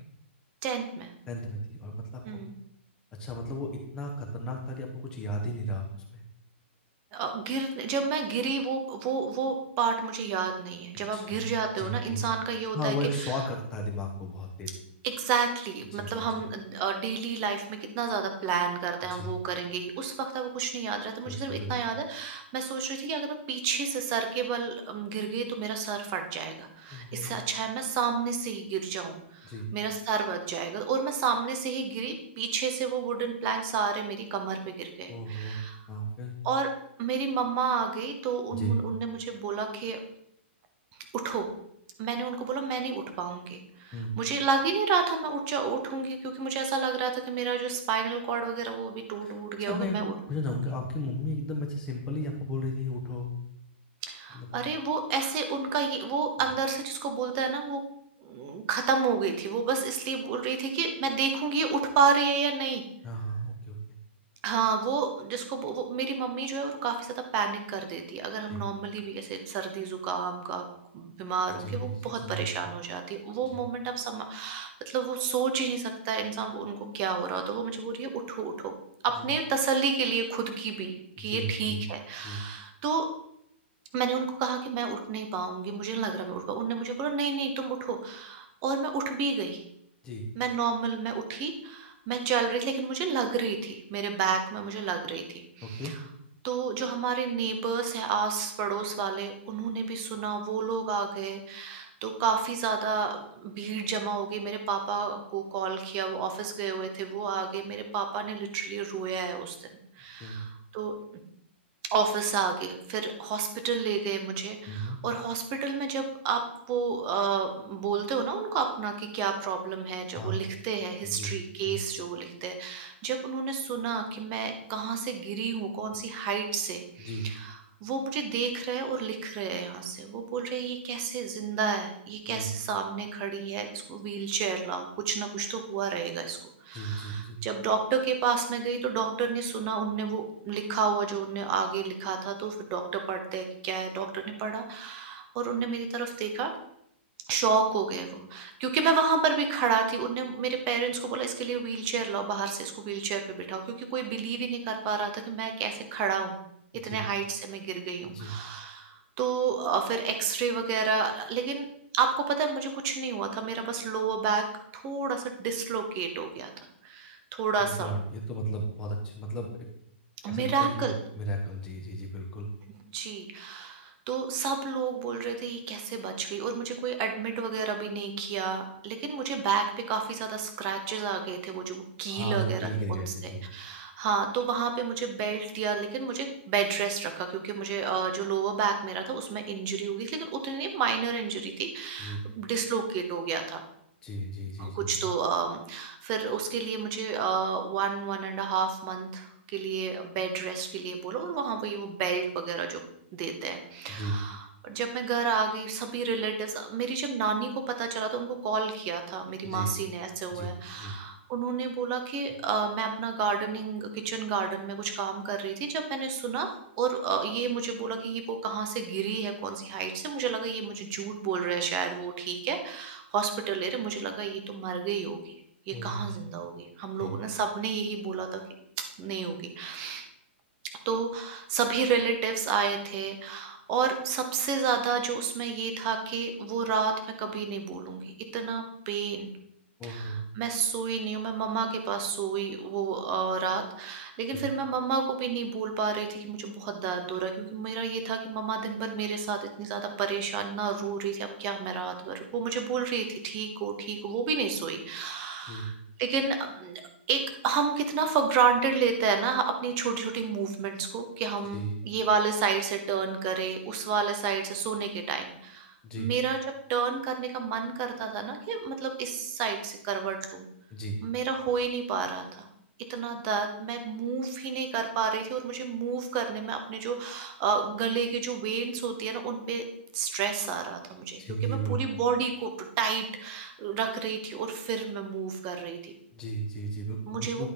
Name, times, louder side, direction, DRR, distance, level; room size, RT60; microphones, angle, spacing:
voice 1, 0.6-1.1 2.2-2.5 7.1-13.4 15.0-35.8 36.4-36.7 37.0-40.0 41.1-41.5 42.0-50.1 54.0-57.8 58.2-62.8 64.4-70.6 70.9-78.7 79.0-83.1 83.9-89.6 90.3-96.0 96.4-109.7 110.0-110.9 111.9-136.4 136.6-146.5 147.3-156.4 156.8-161.7 161.9-164.4 164.7-167.9 170.2-171.0 172.9-193.6 194.6-202.8 203.1-216.5 216.8-225.3 225.7-228.4 229.0-230.1 230.8-239.3 239.8-255.7 256.0-256.8 257.1-266.4 266.7-270.4 271.0-272.5 272.9-279.6 279.9-285.9 287.1-287.5, right 6 dB, 25° right, 6 dB, 1.0 m, -30 dB
voice 2, 1.3-2.4 3.2-6.2 11.1-11.5 11.8-12.3 12.7-14.7 15.9-16.4 19.1-19.3 21.2-21.7 26.9-27.3 29.4-29.7 35.1-35.6 35.9-36.4 38.5-38.7 43.9-44.1 49.2-49.3 49.6-53.3 54.3-54.5 56.4-56.5 63.0-63.8 68.5-68.6 71.6-72.4 73.4-73.6 79.2-79.3 81.2-81.8 82.2-82.4 90.0-90.2 95.6-95.9 110.2-110.4 114.7-115.0 120.1-120.4 121.0-121.3 121.6-121.8 127.0-127.3 132.3-132.5 136.7-137.4 156.7-157.0 158.0-158.3 167.6-169.7 170.3-172.5 182.1-183.5 192.0-192.2 194.0-195.0 203.9-204.2 209.4-209.7 210.3-210.9 225.7-226.0 227.0-227.1 239.8-240.2 244.3-244.4 255.4-255.7 261.5-261.7 265.8-266.1 270.7-271.0 281.2-281.8 286.1-287.5, right 1 dB, 10° left, 1 dB, 1.2 m, -34 dB
11.0 x 4.0 x 5.2 m, 0.74 s
hypercardioid pair, 175°, 7 cm